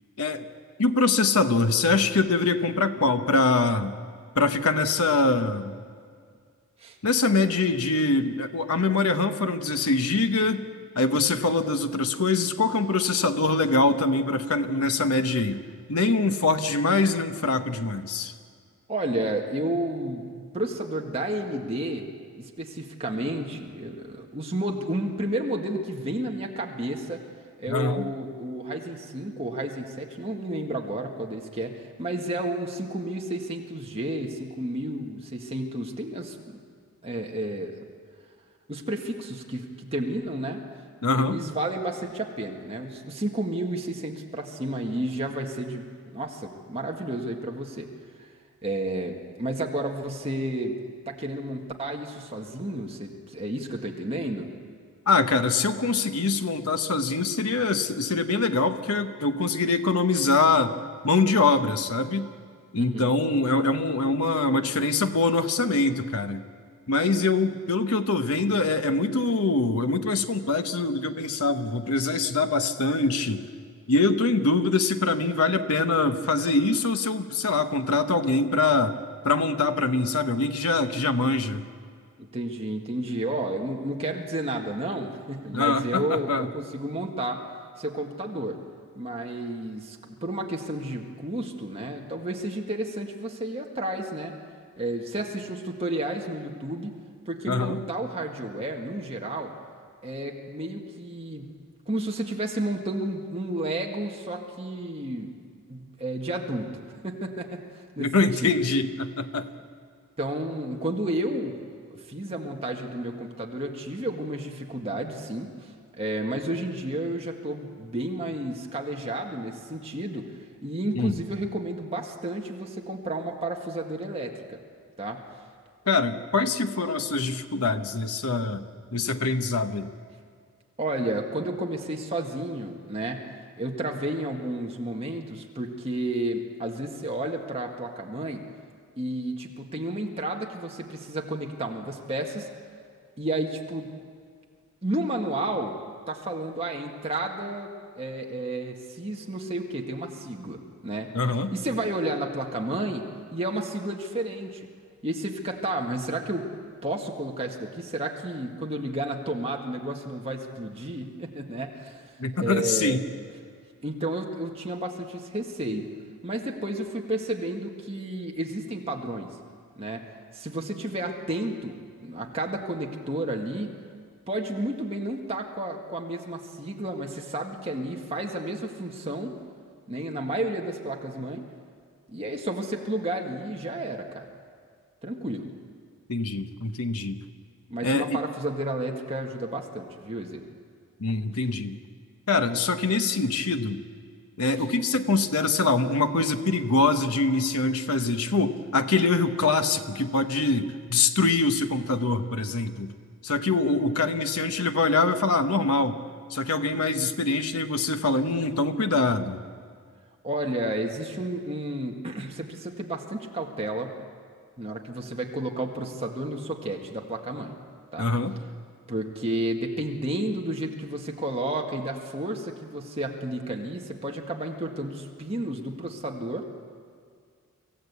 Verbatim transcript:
É, e o processador? Você acha que eu deveria comprar qual para para ficar nessa nessa média de a memória RAM foram dezesseis gigas, aí você falou das outras coisas. Qual que é um processador legal também para ficar nessa média aí? Nem um forte demais, nem um fraco demais. Olha, eu processador da A M D especificamente, eh, os mod- um primeiro modelo que vem na minha cabeça é Aham. o, o Ryzen cinco ou Ryzen sete, não me lembro agora qual deles que é, mas é o cinco mil e seiscentos G, cinco mil e seiscentos, tem as, é, é, os prefixos que, que terminam, né? Eles Aham. valem bastante a pena, né? Os os cinco mil e seiscentos para cima aí já vai ser de, nossa, maravilhoso aí para você. É, mas agora você está querendo montar isso sozinho? Você- é isso que eu estou entendendo? Ah, cara, se eu conseguisse montar sozinho, seria, seria bem legal, porque eu conseguiria economizar mão de obra, sabe? Então, Uhum. é, é, um- é uma, uma diferença boa no orçamento, cara. Mas eu, pelo que eu tô vendo, é, é muito, é muito mais complexo do que eu pensava. Vou precisar estudar bastante. E aí eu tô em dúvida se para mim vale a pena fazer isso ou se eu, sei lá, contrato alguém para para montar para mim, sabe? Alguém que já, que já manja. Entendi, entendi. Ó, eu não, não quero dizer nada não, mas eu, eu Ah, consigo montar seu computador. Mas por uma questão de custo, né? Talvez seja interessante você ir atrás, né? É, você assiste uns tutoriais no YouTube, porque Aham. montar o hardware, no geral, é meio que como se você estivesse montando um, um Lego, só que é, de adulto, nesse Eu sentido. entendi. Então, quando eu fiz a montagem do meu computador, eu tive algumas dificuldades, sim, é, mas hoje em dia eu já estou bem mais calejado nesse sentido e, inclusive, eu Hum. recomendo bastante você comprar uma parafusadeira elétrica, tá? Cara, quais que foram as suas dificuldades nessa, nesse aprendizado aí? Olha, quando eu comecei sozinho, né, eu travei em alguns momentos porque às vezes você olha para a placa-mãe e tipo tem uma entrada que você precisa conectar uma das peças e aí tipo no manual tá falando a entrada é, é, cis não sei o que, tem uma sigla, né? E Aham. você vai olhar na placa-mãe e é uma sigla diferente. E aí você fica, tá, mas será que eu posso colocar isso daqui? Será que quando eu ligar na tomada o negócio não vai explodir, né? Sim. Então eu, eu tinha bastante esse receio. Mas depois eu fui percebendo que existem padrões, né? Se você estiver atento a cada conector ali, pode muito bem não estar com a, com a mesma sigla, mas você sabe que ali faz a mesma função, né? Na maioria das placas-mãe. E aí só você plugar ali e já era, cara. Tranquilo. Entendi, entendi. Mas uma É, e- parafusadeira elétrica ajuda bastante, viu, Eze? hum, entendi. Cara, só que nesse sentido, é, o que que você considera, sei lá, uma coisa perigosa de um iniciante fazer? Tipo, aquele erro clássico que pode destruir o seu computador, por exemplo. Só que o, o cara iniciante ele vai olhar e vai falar, ah, normal. Só que alguém mais experiente, aí você fala, hum, toma cuidado. Olha, existe um, um- Você precisa ter bastante cautela na hora que você vai colocar o processador no soquete da placa-mãe, tá? Aham. Porque dependendo do jeito que você coloca e da força que você aplica ali, você pode acabar entortando os pinos do processador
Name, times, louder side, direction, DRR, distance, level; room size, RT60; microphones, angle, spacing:
voice 1, 0.8-3.9 4.3-5.7 7.0-10.6 10.9-15.6 15.9-18.3 27.7-28.1 41.0-41.4 55.1-60.7 61.0-62.3 62.7-66.4 66.9-73.4 73.9-78.9 79.2-81.6 85.5-86.5 97.5-97.8 108.0-109.5 120.9-121.2 125.9-128.6 128.9-129.9 151.1-151.5 162.2-163.0 186.1-187.2 187.8-188.2 191.0-191.8 192.3-193.8 194.4-202.9 203.2-206.0 206.3-209.4 218.0-218.3, left 3 dB, 90° left, 9 dB, 1.1 m, -24 dB
voice 2, 18.9-22.1 22.4-27.2 27.6-36.4 37.0-37.7 38.7-40.6 41.1-47.9 48.2-48.3 48.6-50.8 51.1-54.5 62.7-63.1 82.2-87.4 87.8-88.6 89.0-94.3 94.8-96.9 97.3-99.5 100.0-101.5 101.9-105.3 105.7-108.6 110.2-111.5 111.9-115.7 116.0-120.3 120.6-124.6 125.0-125.2 130.8-133.3 133.6-138.4 139.0-142.5 143.2-143.9 144.8-145.7 146.1-151.1 151.5-154.7 155.0-156.5 156.8-162.1 162.4-163.0 163.8-165.9 166.2-169.4 169.8-170.0 170.3-173.7 174.3-179.4 179.9-181.4 182.1-184.3 185.0-185.5 187.7-190.4 210.2-213.9 214.6-217.6 217.9-218.1 218.9-226.5, right 1 dB, 25° right, 1 dB, 1.7 m, -31 dB
25.5 x 15.5 x 8.2 m, 2.1 s
head